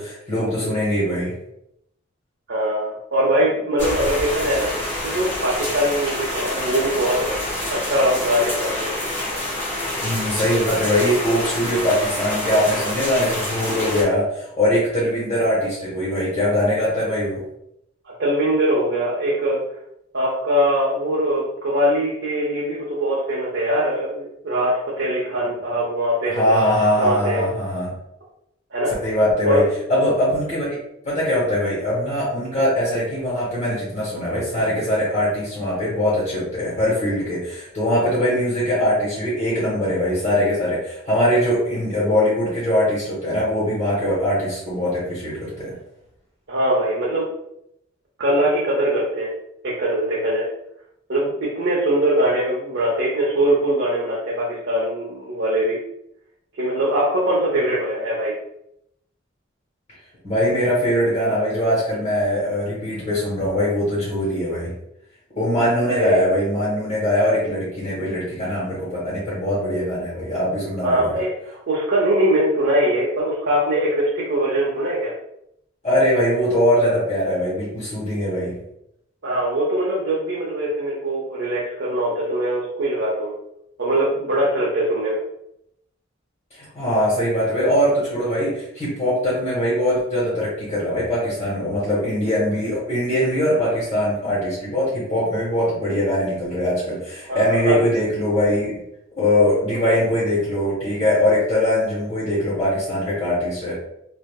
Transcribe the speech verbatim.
लोग तो सुनेंगे ही भाई। हाँ, और भाई मतलब कम्युनिकेशन है जो पाकिस्तानी वो भी बहुत अच्छा बना रहे हैं। सही बात है भाई, कोक स्टूडियो पाकिस्तान के आपने सुने गाने, मशहूर हो गया। और एक तलविंदर आर्टिस्ट है कोई भाई, क्या गाने गाता है भाई वो। तलविंदर हो गया एक आपका, और कवाली के लिए भी वो तो बहुत फेमस है यार, राहत फतेह अली खान साहब वहाँ पे हाँ मतलब हाँ हाँ वहाँ हाँ से हाँ हाँ हाँ। है ना। सही बात है भाई। और अब अब उनके भाई पता क्या होता है भाई, अब ना उनका ऐसा है कि वहां पे मैंने जितना सुना है भाई, सारे के सारे आर्टिस्ट वहां पे बहुत अच्छे होते हैं हर फील्ड के। तो वहां पे तो भाई म्यूजिक के आर्टिस्ट भी एक नंबर है भाई, सारे के सारे। हमारे जो बॉलीवुड के जो आर्टिस्ट होते हैं ना, वो भी वहाँ के आर्टिस्ट को बहुत अप्रिशिएट करते हैं। हाँ भाई मतलब कला की कदर करते हैं एक तरह से देखा जाए। मतलब इतने सुंदर गाने बनाते हैं, इतने सोलफुल गाने बनाते हैं पाकिस्तान वाले भी, कि मतलब आपका कौन सा फेवरेट है भाई। भाई मेरा फेवरेट गाना भाई जो आजकल मैं रिपीट पे सुन रहा हूँ भाई, वो तो झोली है भाई। वो मान्नू ने अरे गाया है भाई, मान्नू ने गाया और एक लड़की ने, कोई लड़की का नाम मेरे को पता नहीं, पर बहुत बढ़िया गाना है भाई, आप भी सुनना हाँ भाई। ए, उसका नहीं नहीं मैंने सुना ही है, पर उसका आपने एक्वेस्टिक वर्जन सुना है क्या। अरे भाई वो तो और ज्यादा प्यारा है भाई, बिल्कुल सूदिंग है भाई। हाँ वो तो मतलब जब भी मतलब ऐसे मेरे को रिलैक्स करना होता है तो मैं उसको ही लगाता हूँ, और मतलब बड़ा अच्छा लगता है सुनने में। हाँ सही बात है भाई। और तो छोड़ो भाई, हिप हॉप तक में भाई बहुत ज्यादा तरक्की कर रहा है भाई पाकिस्तान में, मतलब इंडियन भी, इंडियन भी और पाकिस्तान आर्टिस्ट भी बहुत, हिप हॉप में भी बहुत बढ़िया गाने निकल रहे हैं आजकल। हाँ एमिवे को अब देख लो भाई, डिवाइन को ही देख लो, ठीक है, और एक तरह अंजुम को ही देख लो, पाकिस्तान का एक आर्टिस्ट है।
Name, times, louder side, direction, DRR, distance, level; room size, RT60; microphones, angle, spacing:
voice 1, 0.0-1.3 10.0-17.4 26.3-27.9 29.0-29.6 29.9-30.8 31.0-45.7 60.2-64.7 65.3-71.2 75.8-78.6 86.5-98.8 99.2-103.7, left 1 dB, 35° left, -8 dB, 1.3 m, -21 dB
voice 2, 2.5-7.3 7.7-8.9 18.2-19.6 20.1-26.6 27.0-27.5 28.7-28.9 29.5-29.7 46.5-47.3 48.2-49.3 49.6-50.5 51.1-55.8 56.6-58.4 65.8-66.2 70.8-75.1 79.2-83.3 83.8-85.2 97.3-97.8 99.9-100.0, right 1 dB, 65° right, -5 dB, 0.7 m, -22 dB
sound 1, 3.8-14.0, left 1 dB, 15° left, 1.2 m, -27 dB
3.3 x 2.6 x 2.3 m, 0.79 s
head